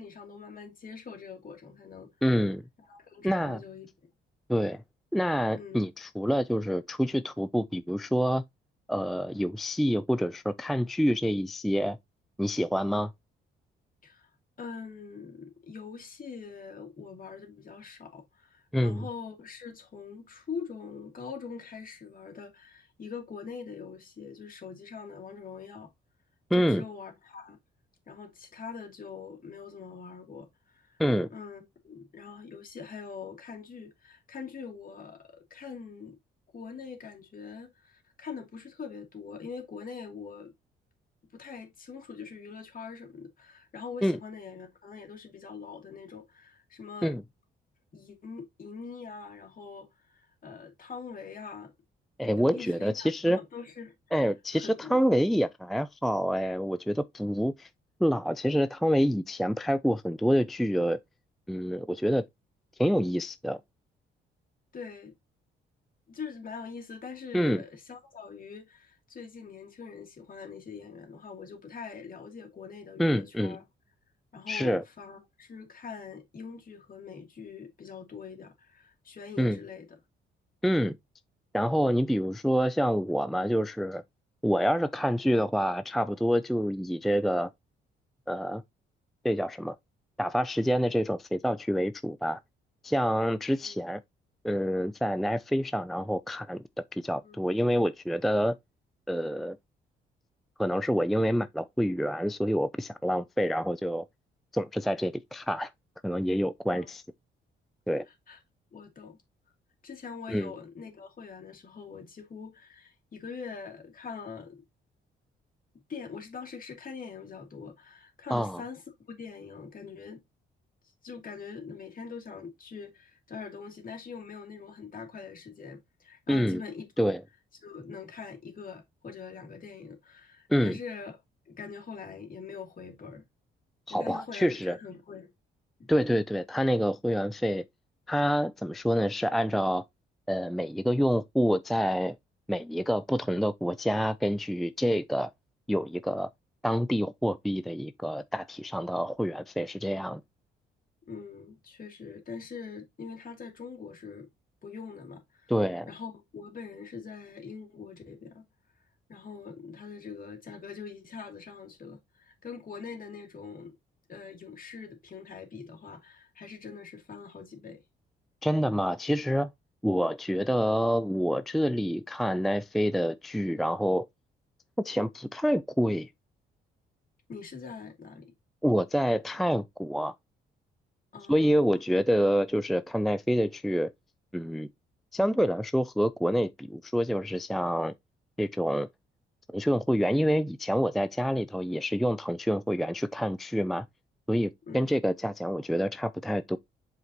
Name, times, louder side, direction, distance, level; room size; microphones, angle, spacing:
voice 1, 0.0-2.1 2.9-3.9 5.5-5.8 14.0-14.3 14.6-25.9 26.5-27.6 28.1-31.0 31.3-36.2 36.5-40.5 41.3-47.1 47.9-51.7 52.4-53.9 54.5-55.0 64.7-65.1 66.1-73.6 74.3-80.0 93.6-93.8 97.2-97.4 106.7-106.9 108.3-108.4 108.7-109.2 109.8-114.6 115.9-118.8 119.1-120.2 121.0-126.9 127.6-131.2 131.5-133.2 133.9-135.3 135.8-135.9 151.1-154.3 154.6-155.5 155.9-158.5 159.1-163.7 164.1-167.8 177.3-178.3 181.1-181.8 194.7-194.9, left 5 dB, 45° left, 2.5 m, -43 dB
voice 2, 2.2-2.6 3.2-3.6 4.5-4.8 5.1-8.4 8.9-12.0 12.4-13.1 18.7-19.0 26.5-26.8 31.0-31.3 44.0-44.2 47.0-47.2 52.2-53.4 54.1-57.7 58.0-61.0 61.5-62.2 62.8-63.6 67.3-67.6 73.0-73.6 74.5-74.8 79.4-79.6 80.6-81.0 81.5-84.0 84.4-87.5 88.3-88.6 89.2-89.8 90.2-92.4 92.8-94.0 94.4-96.6 97.0-98.6 99.1-99.6 100.6-104.0 104.5-105.7 106.0-107.0 107.9-108.1 110.3-110.5 118.3-118.6 126.3-126.6 127.0-127.2 130.5-130.8 133.9-134.8 135.9-137.6 138.1-139.8 140.3-142.2 142.5-145.3 145.7-146.3 146.6-150.2 155.5-155.9 168.4-169.5 169.8-174.1 174.8-176.1 178.6-180.1 181.3-183.9 184.3-184.7 185.1-187.9 188.4-188.9 189.5-193.9 194.3-196.6, equal, ahead, 0.3 m, -27 dB
7.7 x 5.0 x 2.8 m
cardioid pair, 90°, 20 cm